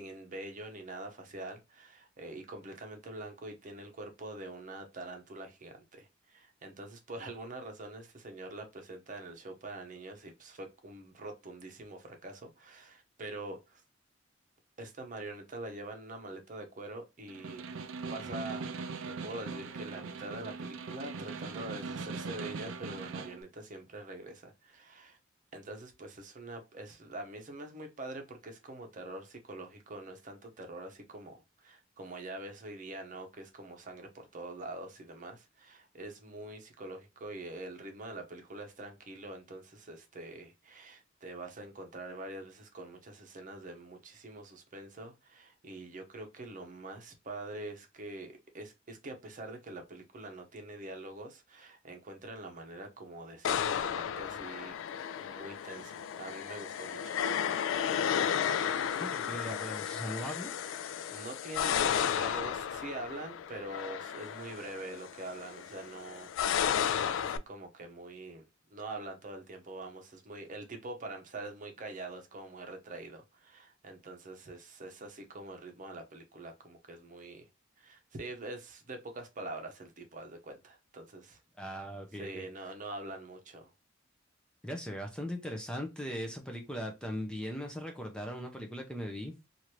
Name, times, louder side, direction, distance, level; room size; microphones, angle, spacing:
voice 1, 0.0-13.8 14.8-17.7 18.1-18.7 19.1-25.2 25.5-54.8 55.1-57.3 60.9-77.5 77.8-81.8 82.2-83.7, right 2 dB, 45° right, 0.8 m, -45 dB
Snare drum, 17.3-23.4, right 4 dB, 80° right, 0.4 m, -40 dB
sound 1, 53.4-67.4, left 8 dB, 80° left, 0.3 m, -33 dB
voice 2, 58.8-60.5 81.6-82.4 84.6-89.3, equal, 5° left, 0.5 m, -39 dB
3.1 x 2.5 x 2.9 m
head